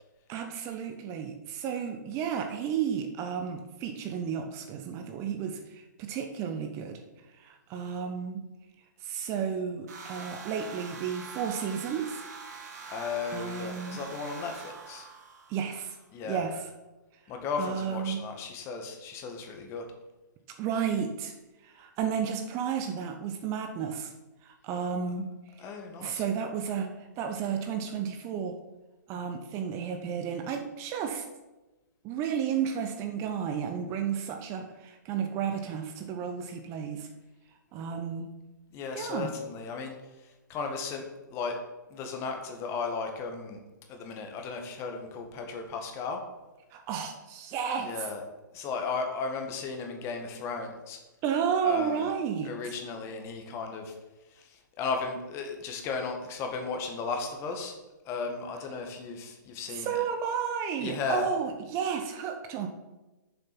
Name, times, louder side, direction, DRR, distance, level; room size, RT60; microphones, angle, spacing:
voice 1, 0.3-7.0 7.4-8.4 9.0-12.2 13.3-14.0 15.5-16.0 16.2-16.6 17.6-18.2 20.6-21.3 21.6-24.1 24.4-25.3 25.6-25.7 26.0-28.6 29.1-31.2 32.0-37.1 37.7-38.3 38.9-39.3 46.7-47.9 51.2-52.5 59.7-62.7, right 7 dB, 25° right, 6 dB, 1.0 m, -32 dB
sound 1, 9.9-16.0, right 5 dB, 55° right, 2.9 m, -44 dB
voice 2, 12.9-15.1 16.1-16.5 17.3-19.8 25.6-26.2 38.7-40.0 40.5-41.0 41.3-41.6 41.9-43.6 43.9-46.2 47.8-48.2 48.5-51.0 51.6-52.1 52.4-53.9 54.3-57.7 58.0-60.1 60.8-61.2, left 4 dB, 25° left, 4 dB, 1.8 m, -35 dB
9.0 x 7.2 x 6.0 m, 1.1 s
figure-of-eight pair, 130°, 10 cm